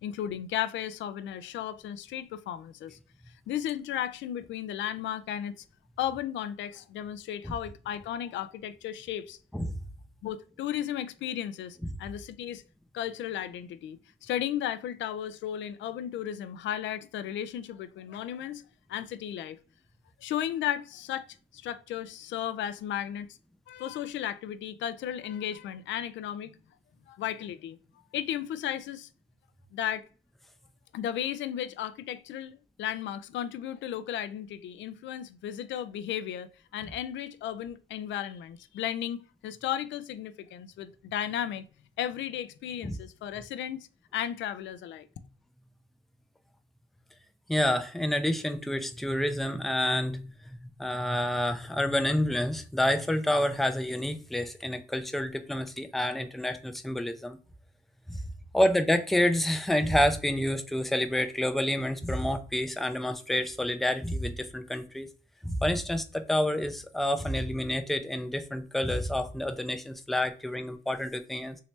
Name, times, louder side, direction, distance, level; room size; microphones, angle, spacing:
voice 1, 0.0-3.0 3.5-5.6 6.0-9.4 10.2-12.6 12.9-18.6 18.9-19.6 20.2-21.3 21.5-23.4 23.7-26.5 27.1-27.8 28.1-29.1 29.7-30.0 30.9-41.7 42.0-43.9 44.1-45.1, left 10 dB, 70° left, 0.4 m, -34 dB
voice 2, 47.5-57.4 58.1-58.2 58.5-65.1 65.4-71.6, left 1 dB, ahead, 0.4 m, -28 dB
3.2 x 2.7 x 3.1 m
cardioid pair, 90°, 20 cm